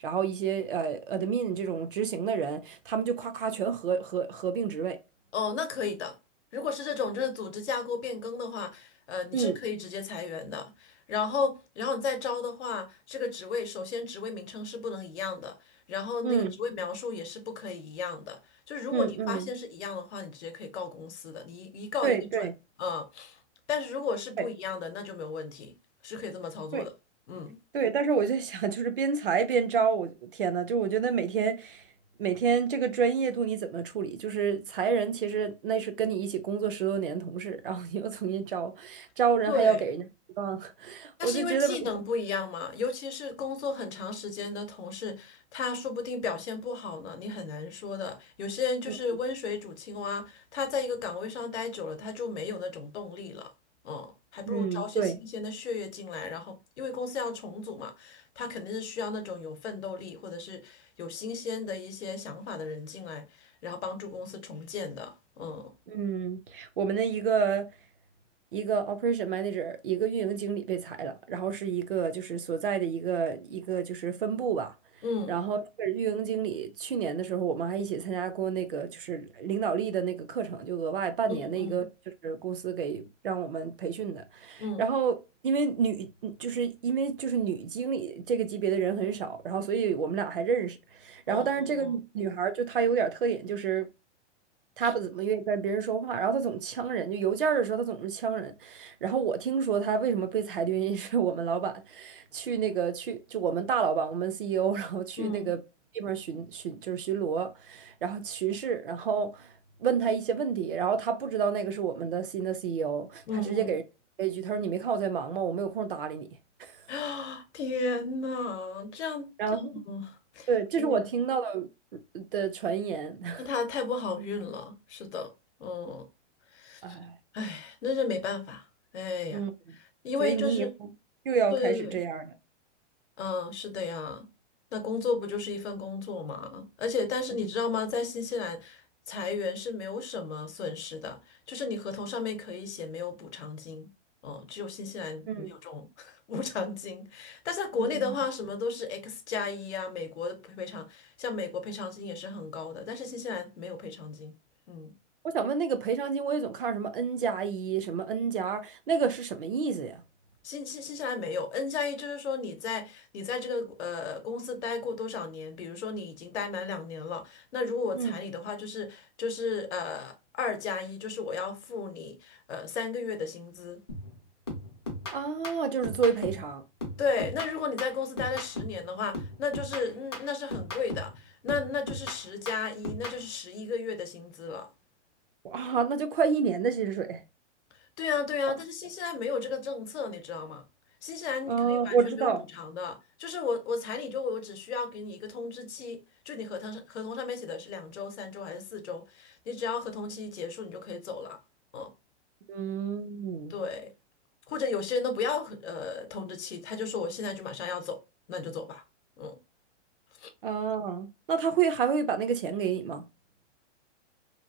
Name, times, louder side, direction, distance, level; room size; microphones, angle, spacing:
voice 1, 0.0-5.0 9.3-9.6 16.2-16.5 18.9-19.5 22.0-22.5 26.7-26.9 27.7-31.8 32.2-40.0 40.4-41.9 54.5-55.2 65.9-67.7 68.5-74.7 75.3-81.8 82.2-85.1 85.4-93.9 94.8-105.6 105.9-109.5 109.8-113.8 114.2-116.3 116.6-116.7 119.4-119.7 120.5-123.4 126.8-127.2 129.3-129.5 130.2-130.9 131.3-132.3 145.3-145.5 147.8-148.1 155.3-160.0 167.9-168.2 175.1-176.6 185.4-187.2 191.5-192.4 202.5-203.5 210.4-213.0, right 6 dB, 50° right, 0.4 m, -29 dB
voice 2, 5.3-6.2 6.5-18.4 18.7-22.5 22.8-23.4 23.7-25.7 26.0-26.9 27.3-27.6 39.5-39.8 41.2-53.5 53.8-65.7 75.0-75.4 81.3-81.9 84.6-84.9 91.3-92.0 94.8-94.9 105.2-105.5 113.3-113.7 116.9-120.5 120.8-121.0 123.4-125.3 125.6-126.1 126.5-127.0 127.3-128.7 128.9-129.4 130.0-130.7 131.5-132.0 133.2-134.3 134.7-143.9 144.2-154.3 154.7-155.0 160.4-173.8 177.0-184.7 188.0-190.6 191.0-201.4 201.7-201.9 203.5-203.9 204.5-208.0 208.3-208.8 209.2-209.4 210.2-210.3, left 5 dB, 70° left, 0.8 m, -34 dB
sound 1, 173.9-174.2 174.5-176.5 176.8-178.8 179.1-181.2 181.5-183.2, left 2 dB, 25° left, 0.4 m, -37 dB
2.9 x 2.5 x 2.5 m
hypercardioid pair, 175°, 36 cm